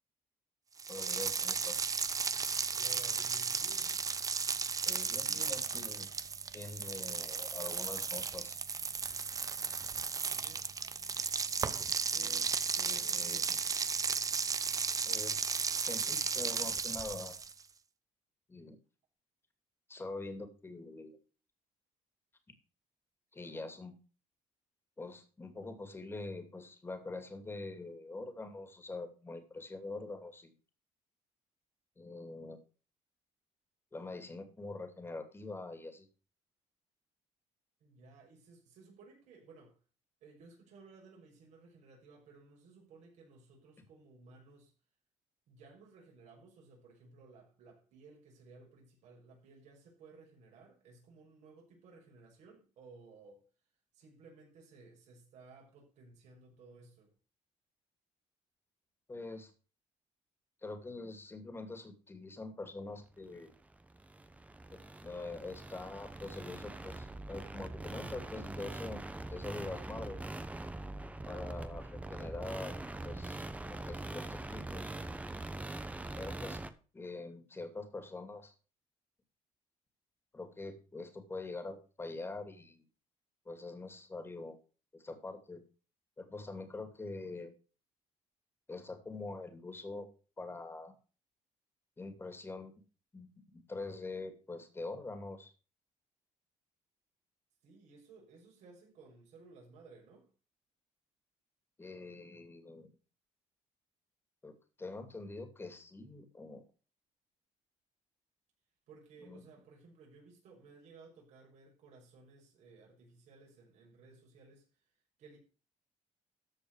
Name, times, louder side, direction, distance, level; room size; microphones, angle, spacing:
sound 1, 0.8-17.6, right 5 dB, 30° right, 0.8 m, -35 dB
voice 1, 0.9-1.9 4.8-6.1 6.5-8.6 12.1-13.6 15.0-15.5 15.8-17.4 18.5-18.8 19.9-21.2 23.3-24.0 25.0-30.5 32.0-32.6 33.9-36.1 59.1-59.5 60.6-63.5 64.7-70.2 71.3-72.7 73.0-73.4 73.6-74.9 76.2-76.6 76.9-78.5 80.3-82.8 83.5-84.6 84.9-85.6 86.2-87.5 88.7-90.1 90.4-90.9 92.0-92.7 93.1-95.5 101.8-103.0 104.4-106.6 109.2-109.4, left 3 dB, 20° left, 2.6 m, -44 dB
voice 2, 2.7-4.0 10.3-10.7 37.8-39.7 40.2-44.7 45.5-53.4 53.9-57.1 97.6-100.3 108.9-114.6 115.2-115.4, right 3 dB, 75° right, 5.9 m, -57 dB
sound 2, 63.4-76.7, right 2 dB, 10° right, 1.1 m, -43 dB
14.0 x 5.1 x 6.3 m
cardioid pair, 120°, 12 cm